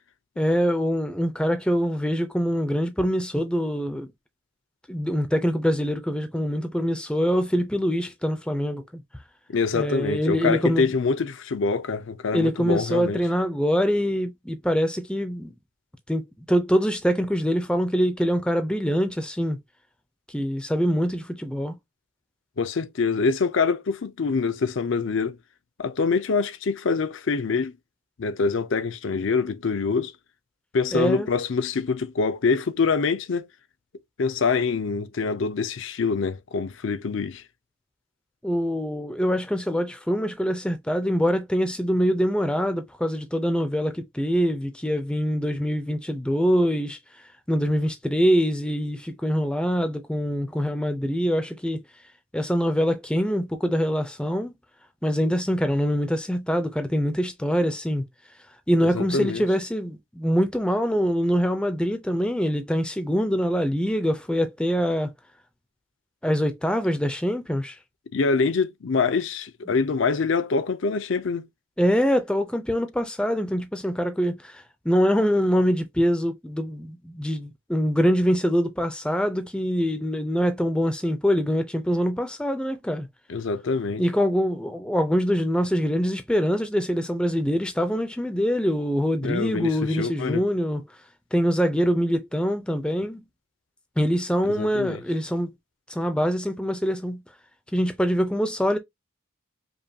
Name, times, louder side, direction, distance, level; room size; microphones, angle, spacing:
voice 1, 0.4-4.1 4.9-9.0 9.7-10.9 12.3-15.5 16.1-19.6 20.3-21.8 30.9-31.3 38.4-47.0 47.5-51.8 52.3-54.5 55.0-58.0 58.7-65.1 66.2-67.8 71.8-83.1 84.0-90.8 91.3-93.2 94.0-95.5 95.9-97.2 97.7-98.8, equal, 5° left, 0.4 m, -24 dB
voice 2, 9.5-13.2 22.6-25.4 25.8-27.8 28.2-30.1 30.7-33.5 34.2-37.4 58.8-59.4 68.1-71.5 83.3-84.0 89.2-90.4 94.4-95.0, left 4 dB, 60° left, 0.5 m, -25 dB
5.2 x 2.3 x 2.6 m
head